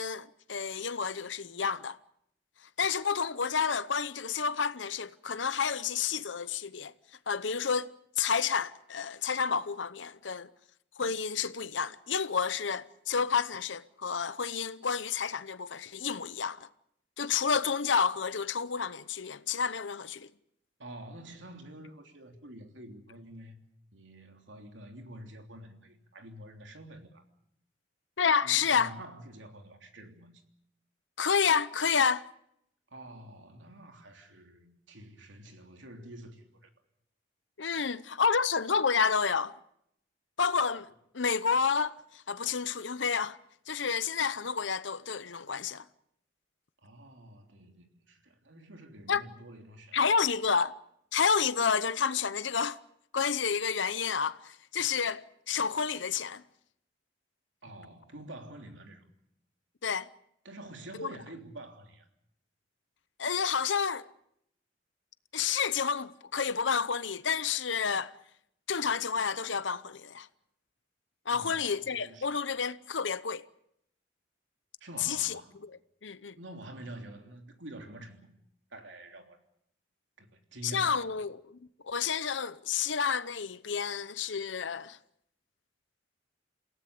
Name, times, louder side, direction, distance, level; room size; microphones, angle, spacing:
voice 1, 0.0-2.0 2.8-6.9 7.3-7.9 8.2-10.5 11.0-16.7 17.2-20.3 28.2-28.9 31.2-32.3 37.6-39.6 40.4-43.4 43.7-45.8 49.1-49.2 49.9-50.7 51.1-52.8 53.1-56.4 59.8-60.1 61.0-61.1 63.2-64.1 65.3-68.1 68.7-70.3 71.3-73.5 75.0-76.4 80.6-81.6 81.8-85.0, left 6 dB, 85° left, 0.9 m, -30 dB
voice 2, 20.8-23.6 23.9-27.2 28.4-30.4 32.9-36.7 46.8-50.2 57.6-59.0 60.4-62.1 71.3-72.3 74.8-75.6 76.4-78.3 78.7-79.4 80.2-81.1, right 1 dB, 90° right, 3.3 m, -48 dB
28.5 x 17.0 x 8.5 m
head